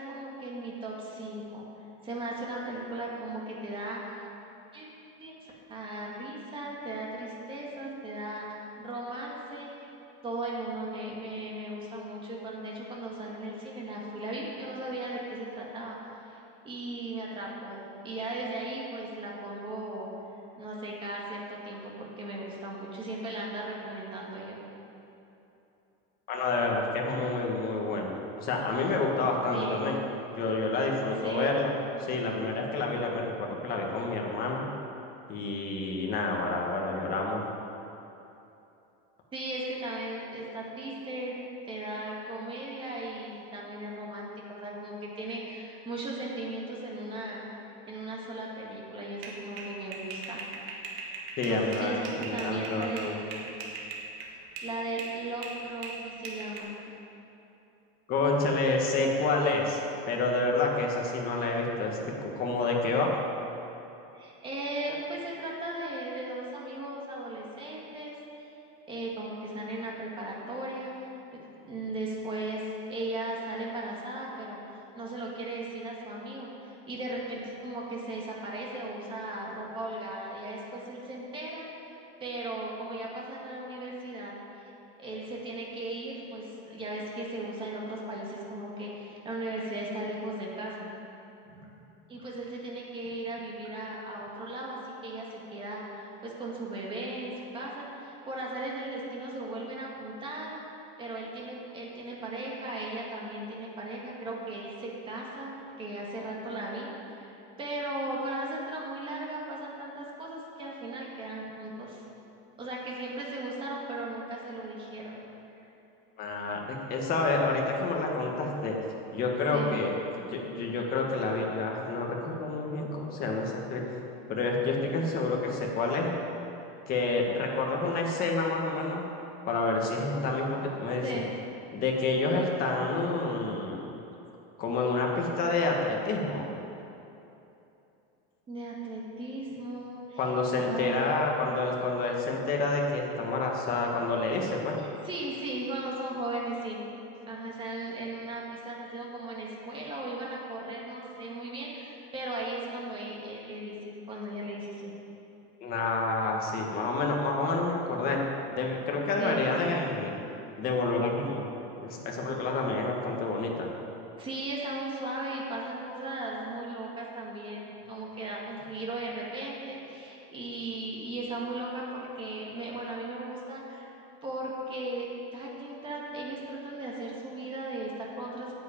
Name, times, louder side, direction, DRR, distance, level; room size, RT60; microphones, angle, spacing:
voice 1, 0.0-1.7 2.0-4.3 4.7-4.9 5.2-9.7 10.2-16.4 16.6-20.1 20.6-24.6 29.5-29.8 31.2-31.5 39.3-41.4 41.7-50.5 51.4-53.2 54.3-56.8 64.1-68.5 68.9-74.6 74.9-81.7 82.2-84.7 85.0-90.9 91.5-91.7 92.1-100.6 101.0-112.0 112.6-115.2 119.5-119.7 131.0-131.3 138.5-140.3 140.6-141.0 145.0-146.8 147.3-154.9 159.2-159.5 164.2-173.9 174.2-175.1 175.3-178.5, right 2 dB, 15° right, -3 dB, 1.9 m, -37 dB
voice 2, 26.3-28.1 28.4-30.0 30.3-31.7 32.1-34.7 35.3-37.4 51.4-53.1 58.1-59.8 60.1-63.2 116.2-118.8 119.1-119.9 120.2-123.8 124.3-126.1 126.9-129.1 129.5-131.0 131.7-133.8 134.6-136.5 140.2-144.8 155.6-158.2 158.5-160.1 160.6-161.4 161.8-163.7, left 3 dB, 30° left, 0 dB, 1.6 m, -29 dB
sound 1, 49.2-54.7 55.0-56.6, right 3 dB, 80° right, 2.0 m, -40 dB
9.6 x 7.6 x 8.7 m, 2.9 s
supercardioid pair, 165°, 30 cm